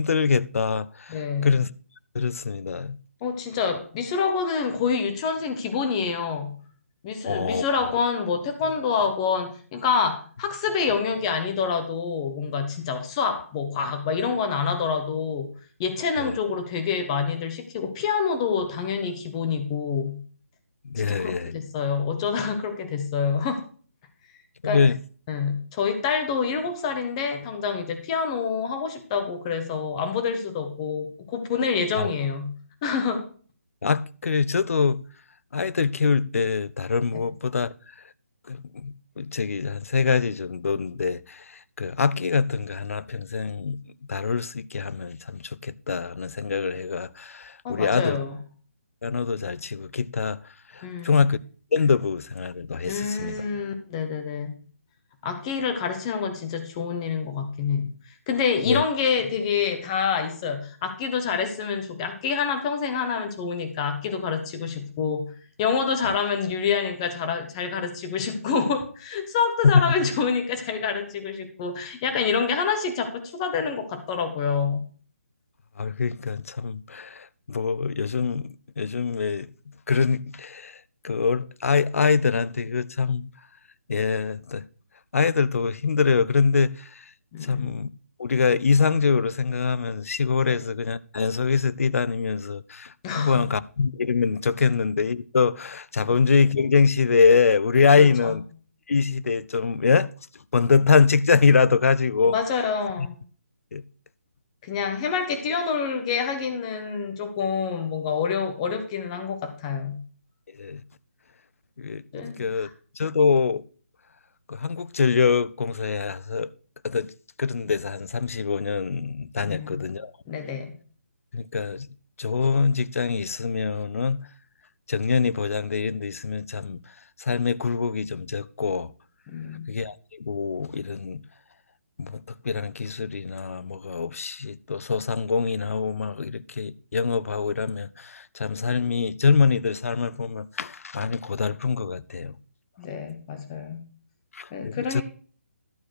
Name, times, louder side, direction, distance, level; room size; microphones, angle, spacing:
voice 1, 0.0-1.2 1.4-1.7 2.1-3.0 7.2-7.6 16.2-16.3 20.8-21.5 24.6-25.0 32.0-32.1 33.8-35.0 35.5-37.7 38.5-41.4 41.8-43.8 44.1-48.2 49.0-50.4 50.7-51.4 51.7-53.3 58.7-58.8 69.6-69.8 75.8-79.5 79.9-80.7 81.0-83.3 83.9-84.6 85.1-86.8 87.4-87.9 88.2-98.4 98.9-100.1 100.5-102.3 103.7-103.8 110.6-110.8 111.8-112.7 113.0-113.6 114.5-116.5 116.8-117.1 117.4-120.1 121.3-121.9 122.2-124.2 124.9-126.8 127.2-128.9 129.7-131.2 132.0-142.3 144.3-145.0, left 5 dB, 70° left, 0.5 m, -24 dB
voice 2, 1.1-1.5 3.2-6.6 7.0-15.5 15.8-20.2 21.0-23.6 24.6-24.8 25.3-33.3 37.1-37.2 47.6-48.4 50.8-51.3 52.8-54.5 55.2-57.9 58.3-65.3 65.6-74.9 87.3-87.8 90.4-90.6 93.0-93.5 96.0-96.2 98.0-98.4 102.2-103.1 104.6-110.0 112.1-112.7 119.4-119.8 120.3-120.8 129.3-129.8 142.8-143.9 144.5-145.0, left 6 dB, 25° left, 1.3 m, -27 dB
11.5 x 4.4 x 6.6 m
hypercardioid pair, 160°, 8 cm